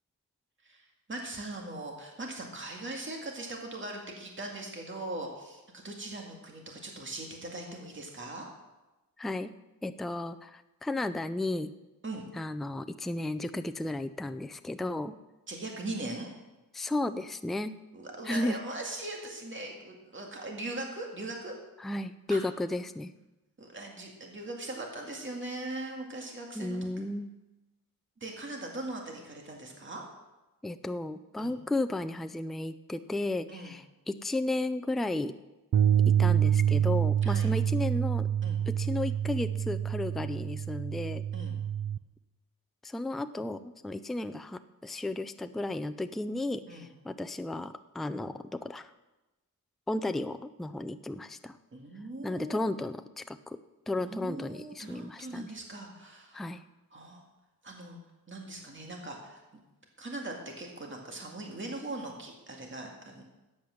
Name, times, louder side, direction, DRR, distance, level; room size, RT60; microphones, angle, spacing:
voice 1, 0.6-8.5 12.0-12.3 15.5-16.3 17.9-21.5 22.3-22.4 23.6-26.8 28.2-30.0 31.4-31.5 33.5-33.8 37.2-37.5 38.4-38.6 41.3-41.5 46.7-46.9 51.7-52.8 54.0-56.4 56.9-57.2 57.6-58.0 58.3-59.6 60.0-63.2, right 2 dB, 35° right, 1 dB, 2.0 m, -40 dB
voice 2, 9.2-9.5 9.8-11.7 12.3-15.2 16.7-17.7 18.2-18.6 21.8-23.1 26.6-27.3 30.6-35.3 36.1-38.3 38.7-41.2 42.8-48.9 49.9-51.6 52.2-53.6 53.9-55.5 56.3-56.6, left 2 dB, ahead, 10 dB, 0.4 m, -34 dB
sound 1, 35.7-42.0, right 9 dB, 55° right, 0.5 m, -27 dB
14.0 x 8.7 x 6.4 m, 1.1 s
wide cardioid pair, 155°, 35 cm